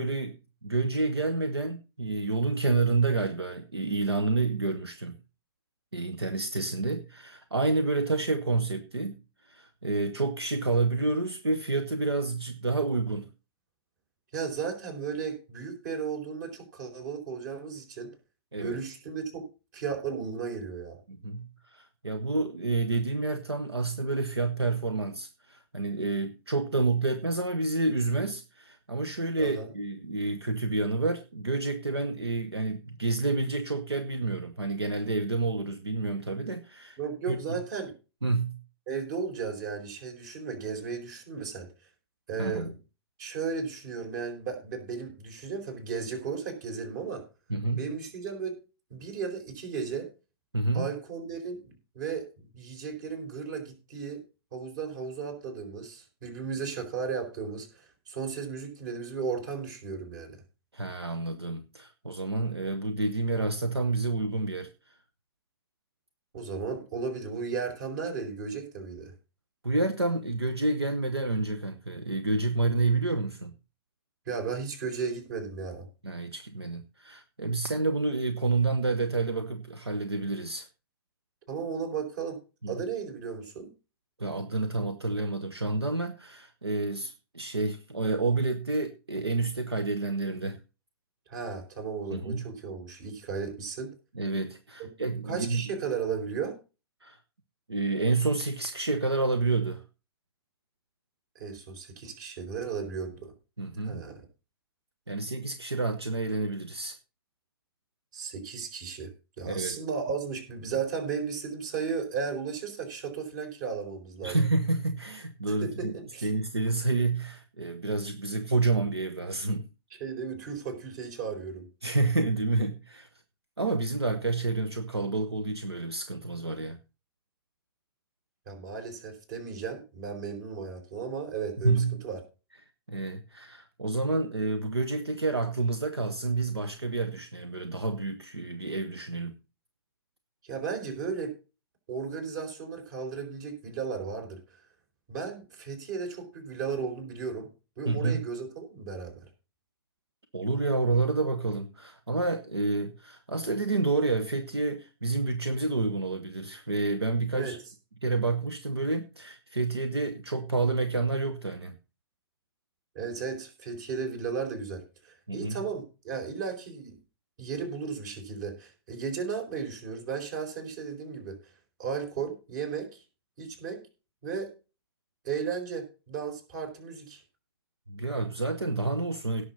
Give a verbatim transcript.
Böyle Göcek'e gelmeden e, yolun kenarında galiba e, ilanını görmüştüm e, internet sitesinde. Aynı böyle taş ev konsepti. E, çok kişi kalabiliyoruz ve fiyatı birazcık daha uygun. Ya zaten böyle büyük bir yer olduğunda çok kalabalık olacağımız için Evet. bölüştüğünde çok fiyatlar uyguna geliyor ya. Hı hı. Ya bu e, dediğim yer tam aslında böyle fiyat performans. Hani e, çok da mutlu etmez ama bizi üzmez. Ama şöyle Aha. e, e, kötü bir yanı var. Göcek'te ben e, yani gezilebilecek çok yer bilmiyorum. Hani genelde evde mi oluruz bilmiyorum tabii de. Yok yok, zaten Hı. evde olacağız yani, şey düşünme, gezmeyi düşünme sen. Ee, Aha. Şöyle düşünüyorum yani, ben, be- benim düşüncem, tabii gezecek olursak gezelim ama Hı hı. benim düşüncem böyle bir ya da iki gece Hı hı. alkollerin ve yiyeceklerin gırla gittiği, havuzdan havuza atladığımız, birbirimize şakalar yaptığımız, son ses müzik dinlediğimiz bir ortam düşünüyorum yani. Ha, anladım. O zaman e, bu dediğim yer aslında tam bize uygun bir yer. O zaman olabilir. Bu yer tam neredeydi? Göcek'te miydi? Bu yer tam Göcek'e gelmeden önce kanka. E, Göcek Marina'yı biliyor musun? Ya ben hiç Göcek'e gitmedim ya. Ha, hiç gitmedin. E, biz seninle bunu e, konumdan da detaylı bakıp halledebiliriz. Tamam, ona bakalım. Hı Adı hı. neydi biliyor musun? Ya adını tam hatırlayamadım şu anda ama e, şey o, o bilette e, en üstte kaydedilenlerimde. Ha tamam, o Hı zaman hı. o çok iyi olmuş. İyi ki kaydetmişsin. Evet. Ya, Kaç kişiye kadar alabiliyor? e, en son sekiz kişiye kadar alabiliyordu. En son sekiz kişiye kadar alabiliyordu. Hı hı. Ha, Yani sekiz kişi rahatçına eğlenebiliriz. sekiz kişi. Ya Evet. aslında azmış. Zaten benim istediğim sayı, eğer ulaşırsak şato falan kiralamamız lazım. Doğru. Senin istediğin sayı e, birazcık bize kocaman bir ev lazım. Şey değil mi? Tüm fakülteyi çağırıyorum. Değil mi? Ama bizim de arkadaş çevremiz çok kalabalık olduğu için böyle bir sıkıntımız var ya. Ya maalesef demeyeceğim. Ben memnunum hayatımdan ama evet, böyle bir sıkıntı var. E, O zaman e, bu Göcek'teki yer aklımızda kalsın. Biz başka bir yer düşünelim. Böyle daha büyük e, bir ev düşünelim. Ya bence böyle organizasyonları kaldırabilecek villalar vardır. Ben Fethiye'de çok büyük villalar olduğunu biliyorum. Ve Hı oraya hı. göz atalım mı beraber? Olur ya, oralara da bakalım. Ama e, aslında dediğin doğru ya. Fethiye bizim bütçemize de uygun olabilir. Ve ben birkaç Evet. kere bakmıştım böyle. Fethiye'de çok pahalı mekanlar yoktu hani. Evet evet, Fethiye'de villalar da güzel. Hı İyi hı. tamam. Ya illaki yeri buluruz bir şekilde. E, gece ne yapmayı düşünüyoruz? Ben şahsen işte dediğim gibi alkol, yemek, içmek ve eğlence, dans, parti, müzik. Ya zaten daha ne olsun?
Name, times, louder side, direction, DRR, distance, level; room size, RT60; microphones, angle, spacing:
voice 1, 0.0-5.2 5.9-9.2 9.4-13.3 18.5-18.8 21.1-37.0 37.3-37.4 38.2-38.6 42.4-42.7 47.5-47.8 50.5-50.9 60.7-65.0 69.6-73.5 76.0-80.7 82.6-82.8 84.2-90.6 92.1-92.5 94.1-95.6 97.0-97.2 97.7-99.8 103.6-104.0 105.1-107.0 109.4-109.8 114.2-119.7 121.8-123.1 123.6-126.8 131.6-132.0 132.9-139.4 147.9-148.2 150.3-157.6 158.0-161.8 165.3-165.6 177.9-179.4, right 3 dB, 85° right, 9 dB, 1.0 m, -29 dB
voice 2, 14.3-18.1 18.6-19.5 19.7-21.0 29.4-29.7 37.0-37.9 38.9-41.7 42.3-42.7 43.2-47.2 47.8-48.6 48.9-50.1 50.7-54.2 54.5-60.4 66.3-69.1 74.3-75.9 81.5-82.4 82.7-83.7 91.3-93.9 94.8-94.9 95.2-96.6 101.3-103.3 103.8-104.2 108.1-109.1 109.4-114.4 115.6-116.3 120.0-121.7 128.5-132.2 140.4-141.3 141.9-144.4 145.1-147.5 147.8-149.3 157.3-157.6 162.9-167.0 167.4-171.4 171.8-173.0 173.4-173.8 174.2-174.5 175.2-177.2, right 6 dB, 50° right, 5 dB, 4.4 m, -35 dB
17.5 x 6.5 x 4.1 m, 0.31 s
figure-of-eight pair, 110°, 13 cm